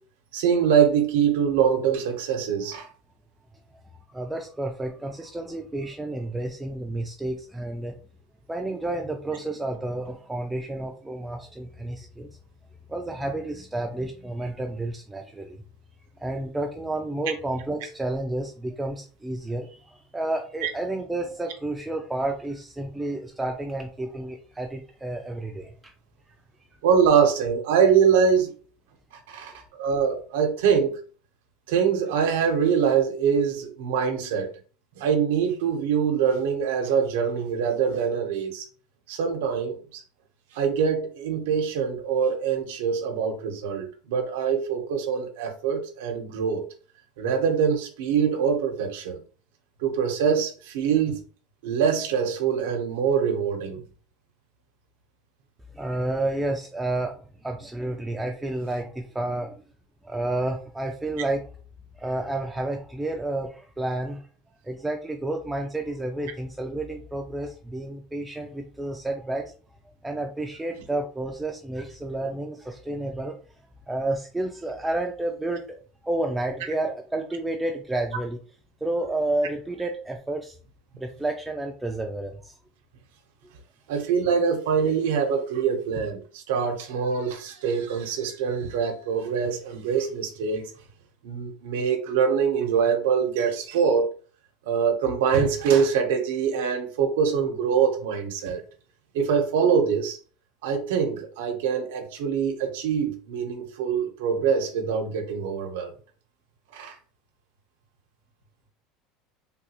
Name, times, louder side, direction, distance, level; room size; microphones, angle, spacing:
voice 1, 0.3-2.9 20.6-20.7 26.8-28.5 29.3-31.0 31.7-34.5 35.0-38.7 39.1-40.0 40.5-46.7 47.2-49.2 49.8-51.2 51.6-53.8 83.9-90.6 91.2-94.1 94.7-98.6 99.1-100.2 100.6-105.9 106.7-107.0, right 7 dB, 85° right, 0.8 m, -24 dB
voice 2, 4.1-7.9 8.5-12.3 12.9-15.6 16.2-25.9 26.6-26.7 55.7-59.5 60.0-61.5 62.0-64.3 64.6-69.5 70.0-73.4 73.9-78.4 78.8-80.6 81.0-82.5, right 2 dB, 5° right, 0.3 m, -30 dB
3.6 x 2.3 x 2.8 m
supercardioid pair, 150°, 0 cm